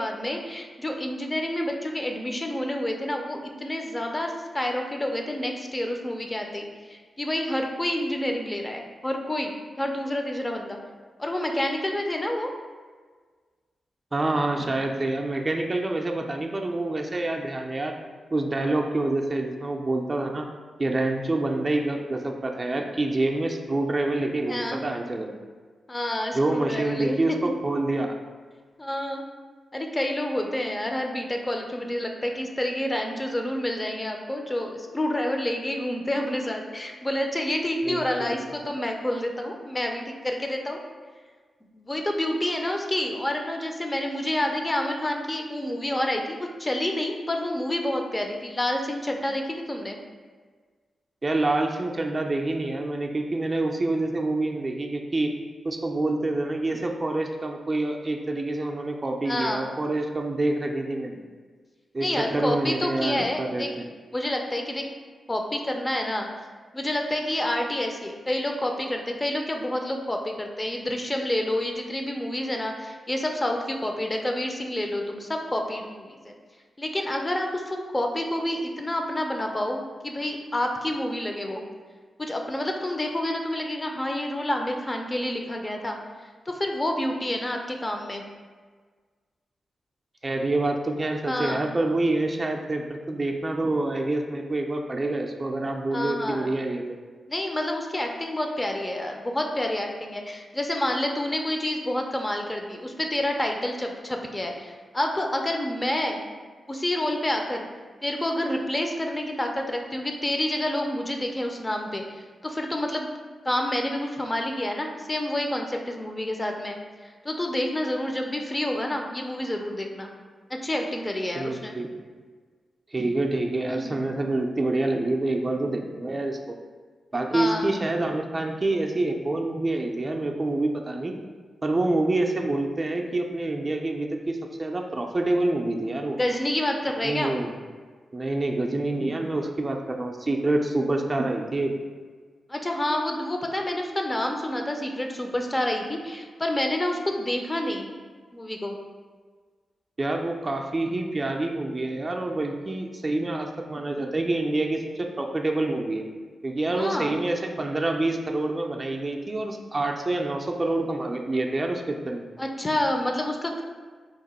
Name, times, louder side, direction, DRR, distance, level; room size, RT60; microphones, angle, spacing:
voice 1, 0.0-10.8 11.2-12.5 24.5-24.9 25.9-27.2 28.8-29.2 29.7-40.8 41.7-50.0 59.3-59.7 62.0-63.7 64.1-64.9 65.3-66.3 66.7-76.3 76.8-81.6 82.2-86.0 86.5-88.2 91.3-91.7 95.9-96.5 97.3-106.2 106.7-107.7 108.0-113.1 113.4-120.1 120.5-121.7 123.7-124.0 127.3-127.7 136.2-137.3 142.5-147.9 148.3-148.8 156.7-157.2 162.4-163.6, left 1 dB, 25° left, 3 dB, 0.5 m, -28 dB
voice 2, 14.1-18.0 18.3-20.5 20.8-25.4 26.3-28.2 37.9-38.4 51.2-55.3 55.6-61.2 61.9-63.9 90.2-96.8 121.4-121.9 122.9-126.6 127.1-131.2 131.6-136.2 137.0-137.5 138.1-141.7 150.0-156.0 156.4-162.3, right 2 dB, 40° right, 2 dB, 0.4 m, -27 dB
2.9 x 2.1 x 4.1 m, 1.5 s
supercardioid pair, 40°, 0 cm